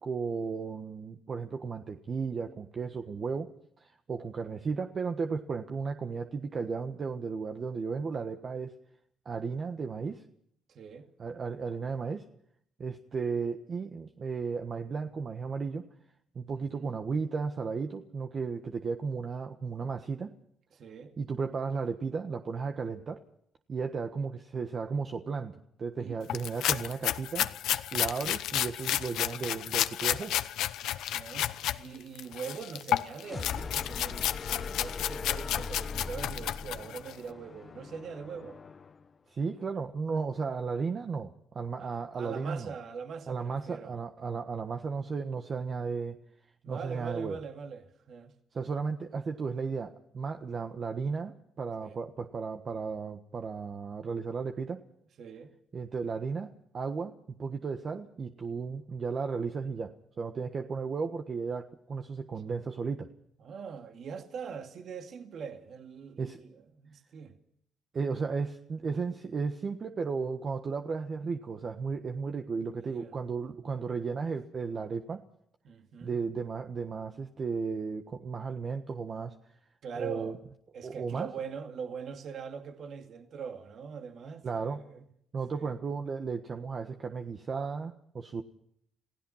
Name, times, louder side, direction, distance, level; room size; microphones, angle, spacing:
voice 1, 0.0-3.5 3.8-8.8 9.2-10.2 11.2-12.2 12.8-15.8 16.3-20.3 21.2-23.2 23.7-27.5 27.9-30.4 39.3-42.7 43.3-46.2 46.7-47.4 48.5-54.8 55.7-63.1 66.2-66.4 67.9-75.2 76.0-79.4 80.0-80.3 80.8-81.3 84.4-84.8 85.3-88.4, right 5 dB, 45° right, 1.4 m, -34 dB
voice 2, 10.7-11.1 16.6-16.8 20.7-21.1 26.0-26.2 31.1-38.6 41.8-43.9 46.6-48.3 51.8-52.0 55.2-55.5 63.4-67.4 72.6-73.2 75.6-76.2 79.8-80.4 80.7-85.1 85.5-85.7, right 6 dB, 65° right, 2.3 m, -42 dB
sound 1, 26.3-31.8 32.2-37.1, left 12 dB, 85° left, 0.9 m, -31 dB
sound 2, 33.2-39.1, left 5 dB, 40° left, 1.1 m, -41 dB
29.0 x 16.5 x 5.7 m
cardioid pair, 90°, 0 cm